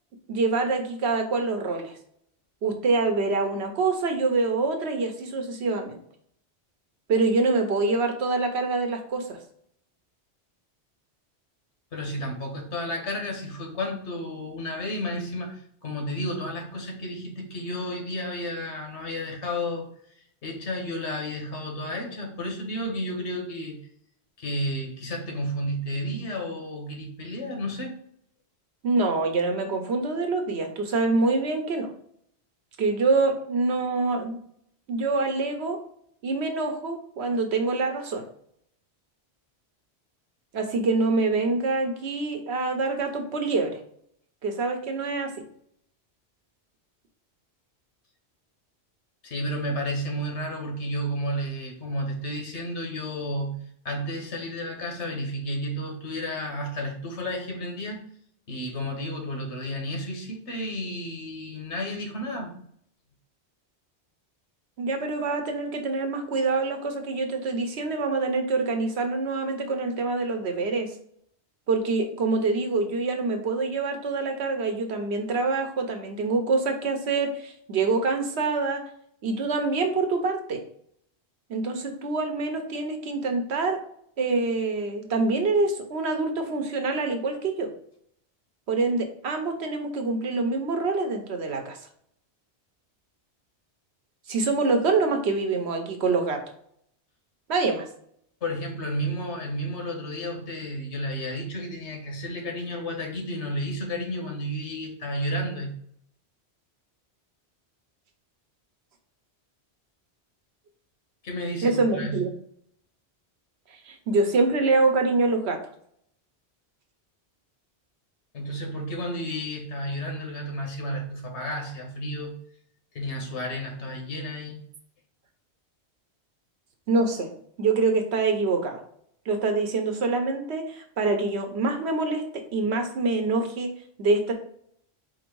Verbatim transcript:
llevar de aquí cada cual los roles. Usted verá una cosa, yo veo otra y así sucesivamente. Pero yo no me puedo llevar toda la carga de las cosas. Pero si tampoco es toda la carga, si fue cuánto una vez y más encima, como te digo, todas las cosas que dijiste que yo hoy día había, no había dejado hechas, yo las había dejado todas hechas. Por eso digo que yo creo que, que quizás te confundiste de día o querís pelear, no sé. No, yo no me confundo de los días. Tú sabes muy bien que no. Que yo no, yo alego y me enojo cuando tengo la razón. Así que no me venga aquí a dar gatos por liebre, que sabes que no es así. Sí, pero me parece muy raro porque yo, como, le, como te estoy diciendo, yo antes de salir de la casa verifiqué que todo estuviera, hasta la estufa la dejé prendida y como te digo, tú el otro día ni eso hiciste y nadie dijo nada. Ya, pero vas a tener que tener más cuidado en las cosas que yo te estoy diciendo y vamos a tener que organizarnos nuevamente con el tema de los deberes. Porque, como te digo, yo ya no me puedo llevar toda la carga, yo también trabajo, también tengo cosas que hacer, llego cansada y tú también por tu parte. Entonces tú al menos tienes que intentar, eh, también eres un adulto funcional al igual que yo. Por ende, ambos tenemos que cumplir los mismos roles dentro de la casa. Si somos los dos nomás que vivimos aquí con los gatos, nadie más. Por ejemplo, el mismo, el mismo el otro día usted, yo le había dicho que tenía que hacerle cariño al guataquito y no le hizo cariño cuando yo llegué estaba llorando. ¿Qué me dice Eso es contra eso? mentira. Yo siempre le hago cariño a los gatos. Entonces, ¿por qué cuando yo llegué estaba llorando el gato más encima de la estufa apagada, hacía frío, tenía sus arenas todas llenas ahí? No sé, yo creo que está equivocado. Lo estás diciendo solamente para que yo más me moleste y más me enoje de esta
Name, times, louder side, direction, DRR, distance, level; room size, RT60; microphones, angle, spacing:
voice 1, 0.3-2.0 2.6-6.0 7.1-9.4 28.8-31.9 32.8-34.4 34.9-35.8 36.2-38.2 40.5-43.8 44.4-45.3 64.8-70.9 71.7-78.8 79.2-80.6 81.5-83.8 84.2-87.7 88.7-91.8 94.3-96.4 97.5-97.9 111.6-112.3 113.7-115.6 126.9-127.3 127.6-128.8 129.3-133.7 134.0-134.3, right 3 dB, 75° right, 5 dB, 1.1 m, -25 dB
voice 2, 11.9-19.9 20.2-23.8 24.4-27.9 49.2-58.0 58.5-62.5 98.4-105.7 111.2-112.2 118.3-122.3 122.9-124.6, equal, 90° left, 1 dB, 1.5 m, -32 dB
4.5 x 2.6 x 4.5 m, 0.66 s
omnidirectional pair, 1.1 m